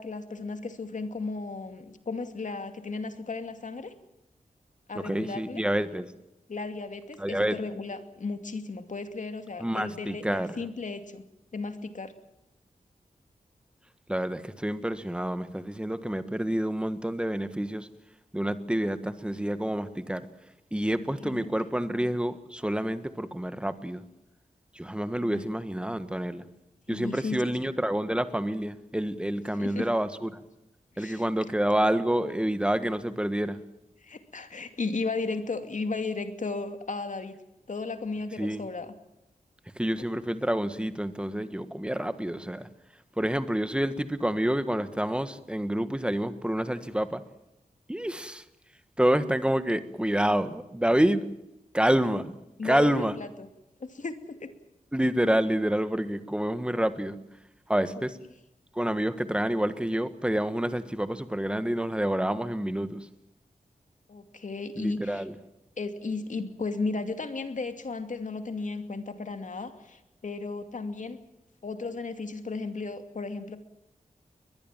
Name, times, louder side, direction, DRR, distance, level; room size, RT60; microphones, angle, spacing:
voice 1, 0.0-3.9 4.9-5.6 6.5-11.3 11.5-12.1 20.9-21.5 25.2-25.4 26.9-27.5 29.6-29.9 31.0-31.2 34.0-37.4 37.7-38.9 52.6-53.3 53.8-54.5 57.9-58.0 64.1-65.2 65.8-71.2 71.6-73.6, left 3 dB, 60° left, 8 dB, 2.6 m, -35 dB
voice 2, 5.0-6.1 7.2-7.6 9.6-10.6 14.1-17.9 18.3-20.2 20.7-24.0 24.7-26.4 26.9-30.4 31.0-33.6 38.4-38.6 39.8-42.7 43.2-47.2 47.9-48.4 49.0-51.2 51.7-52.3 52.6-53.2 54.9-57.2 57.7-58.2 58.7-63.0 64.8-65.4, right 1 dB, 5° right, 11 dB, 1.6 m, -28 dB
22.0 x 21.0 x 7.5 m, 0.87 s
wide cardioid pair, 100°, 14 cm